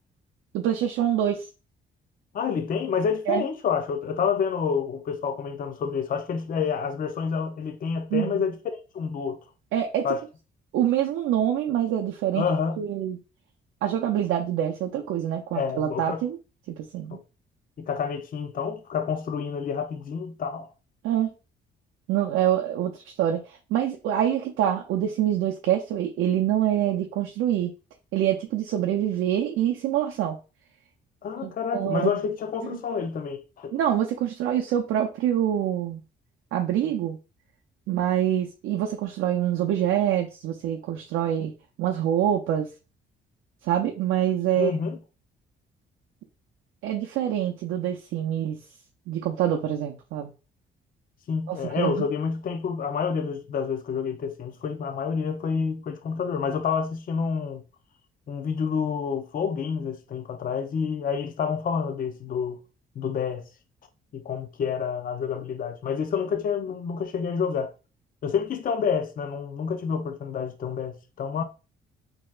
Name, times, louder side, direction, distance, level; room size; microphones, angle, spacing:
voice 1, 0.5-1.5 3.3-3.4 8.1-8.4 9.7-10.1 10.7-12.4 12.8-13.2 13.8-16.4 16.7-17.2 21.0-21.3 22.1-27.7 28.1-30.4 31.4-32.1 33.7-36.0 36.5-37.2 37.9-41.5 41.8-42.7 43.6-44.7 46.8-48.6 49.1-50.3 51.5-52.1, right 11 dB, 85° right, 0.5 m, -25 dB
voice 2, 2.3-9.4 10.0-10.2 12.4-12.8 15.5-16.2 17.1-17.2 17.8-20.7 31.2-33.8 44.5-45.0 51.3-57.6 58.3-62.6 63.0-63.4 64.1-67.7 68.2-71.4, left 6 dB, 45° left, 0.5 m, -28 dB
4.3 x 2.8 x 2.3 m
cardioid pair, 90°, 20 cm